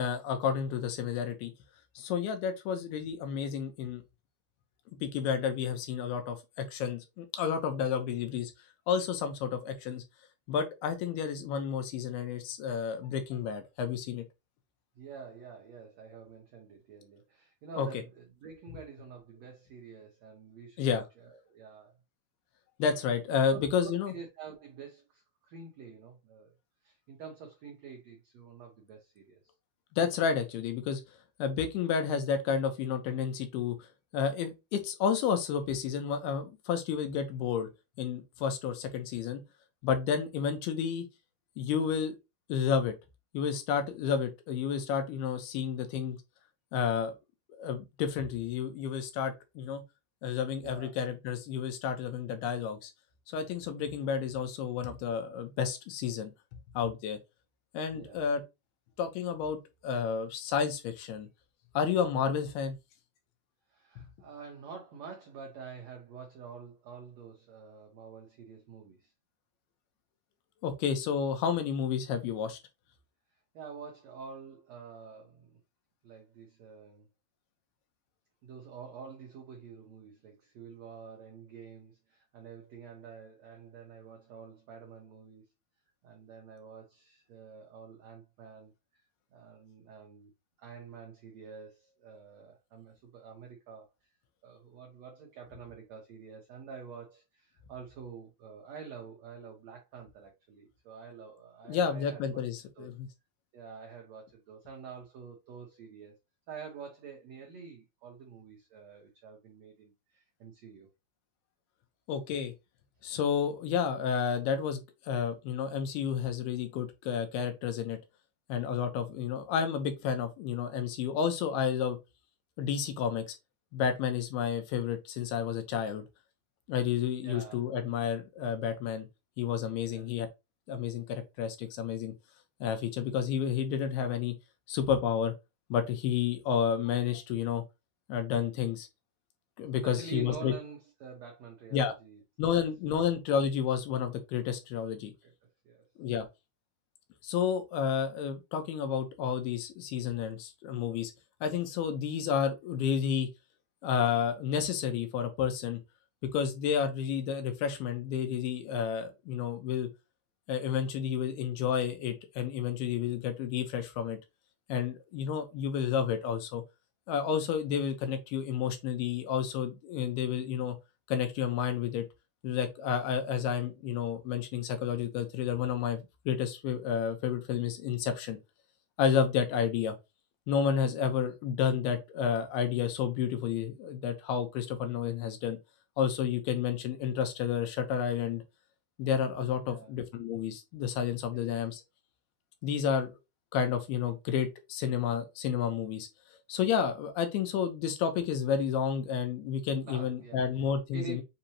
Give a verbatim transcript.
uh, according to the similarity. So yeah, that was really amazing. In Peaky Blinders we have seen a lot of actions, a lot of dialogue deliveries, also some sort of actions. But I think there is one more season, and it's uh, Breaking Bad. Have you seen it? Yeah, yeah, yes, I have mentioned it earlier. You know that Okay. uh, Breaking Bad is one of the best series, and we should, Yeah, uh, yeah. that's right. Uh, Both, because both you know, series have the best screenplay. You know, uh, in terms of screenplay, it, it's one of the best series. that's right, actually, because uh, Breaking Bad has that kind of you know tendency to. Uh, if it's also a slow pace season. One- Uh, first, you will get bored in first or second season, but then eventually you will love it. You will start love it. You will start you know seeing the things uh, uh, differently. You you will start you know uh, loving every Yeah, characters. You will start loving the dialogues. So I think so. Breaking Bad is also one of the uh, best season out there. And yeah. uh, talking about uh, science fiction, are you a Marvel fan? Uh, not much, but I had watched all all those uh, Marvel series movies. Okay, so how many movies have you watched? Yeah, I watched all um, like this. Um those all, all the superhero movies like Civil War and Games and everything, and I and then I watched all Spider-Man movies, and then I watched uh, all Ant-Man and, and Iron Man series, uh, Am- Super America, uh, what what's the Captain America series, and I watch also uh, I love I love Black Panther actually, so I love I Yeah, I Black had Panther watched is. those. Yeah, I had watched those, and also Thor series. So I had watched uh, nearly all the movies uh, which have been made in M C U. Okay, so yeah, uh, that was uh, you know M C U has really good uh, characters in it, and a lot of you know I am a big fan of you know M C U. Also, I love D C Comics. Batman is my favorite since I was a child. I really used Yeah, to admire uh, Batman. He was amazing. He yes, had amazing characteristics, amazing uh, feature because he he didn't have any superpower, but he uh, managed to you know uh, done things because he especially was rich. Nolan's uh, Batman Yeah, trilogy. It's, Nolan it's Nolan trilogy was one of the greatest trilogy. greatest. Yes. Yeah. So uh, uh, talking about all these season and s- movies, I think so these are really uh, necessary for a person because they are really the refreshment. They really uh, you know will uh, eventually you will enjoy it and eventually you will get refreshed from it, and you know you will love it also. Uh, also they will connect you emotionally. Also uh, they will you know connect your mind with it. Like uh, I, as I'm you know mentioning psychological thriller, one of my greatest fa- uh, favorite film is Inception. I love that idea. No one has ever done that uh, idea so beautifully that how Christopher Nolan has done. Also you can mention Interstellar, Shutter Island. There are a lot of Yeah. different movies, The Silence of the Yes. Lambs. These are kind of you know great cinema cinema movies. So yeah, I think so this topic is very long and we can Ah, even yes. add more We things in. need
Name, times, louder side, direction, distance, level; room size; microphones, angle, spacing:
voice 1, 0.0-1.5 2.0-4.0 5.0-8.5 8.9-10.0 10.5-14.2 17.8-17.9 20.8-21.0 22.8-24.1 29.9-31.0 31.4-33.8 34.1-37.7 38.0-39.4 39.8-41.1 41.6-42.2 42.5-42.9 43.3-46.2 46.7-47.1 47.6-49.8 50.2-52.9 53.3-56.3 56.7-57.2 57.7-58.4 59.0-61.3 61.8-62.8 70.6-72.6 101.7-103.1 112.1-112.5 113.0-118.0 118.5-122.0 122.6-123.3 123.7-126.0 126.7-129.1 129.4-130.3 130.7-132.1 132.6-134.3 134.7-135.3 135.7-137.6 138.1-138.9 139.6-140.5 141.7-141.9 142.4-145.1 146.0-146.3 147.2-151.1 151.4-153.3 153.8-155.8 156.3-159.9 160.5-164.2 164.7-166.6 167.1-170.8 171.1-172.0 172.4-178.4 179.0-180.0 180.5-185.6 186.0-188.4 189.0-191.8 192.6-193.1 193.5-196.1 196.5-201.2, left 7 dB, 90° left, 2.9 m, -31 dB
voice 2, 14.9-20.9 21.2-21.9 23.5-26.5 26.8-29.5 50.6-51.0 57.9-58.2 63.7-69.1 73.3-75.6 76.0-77.1 78.4-85.4 86.0-89.0 89.3-90.3 90.6-94.1 94.4-102.4 102.7-102.9 103.5-106.2 106.5-110.9 127.2-127.7 129.9-130.1 139.8-142.2 142.6-142.7 145.2-145.3 145.6-145.8 189.6-189.9 191.3-191.5 199.9-200.4 200.9-201.2, right 6 dB, 85° right, 1.5 m, -47 dB
6.6 x 2.9 x 2.7 m
omnidirectional pair, 4.4 m